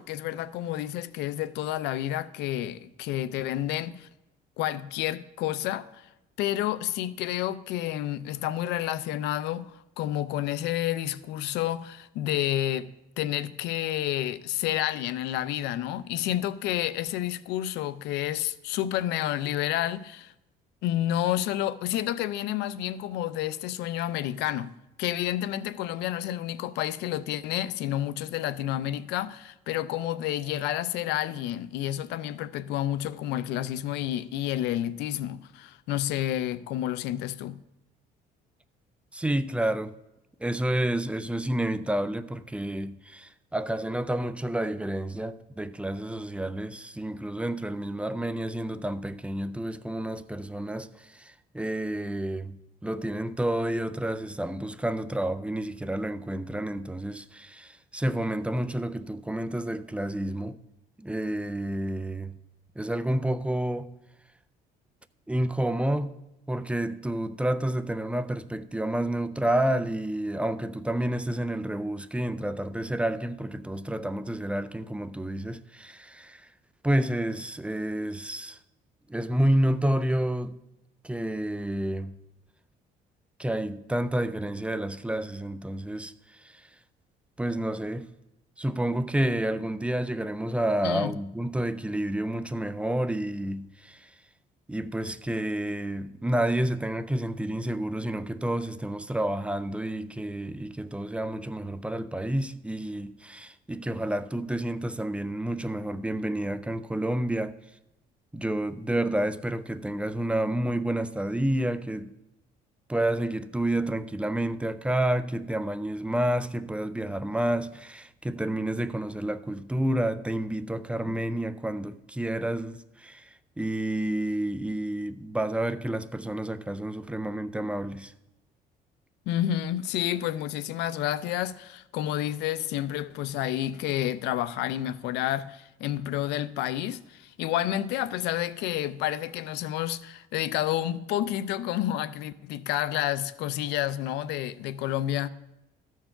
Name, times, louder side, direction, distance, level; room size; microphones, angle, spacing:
voice 1, 0.0-4.1 4.6-6.1 6.4-12.9 13.2-20.3 20.8-37.6 90.8-91.1 129.3-145.3, left 12 dB, 90° left, 0.4 m, -30 dB
voice 2, 39.1-39.9 40.4-60.6 61.0-62.4 62.8-63.9 65.3-66.1 66.5-76.4 76.8-78.6 79.1-80.5 81.0-82.2 83.4-86.1 86.4-86.6 87.4-88.1 88.6-94.1 94.7-107.6 108.3-112.1 112.9-123.3 123.6-128.1, right 1 dB, 5° right, 0.4 m, -29 dB
13.5 x 4.6 x 5.7 m
cardioid pair, 110°, 17 cm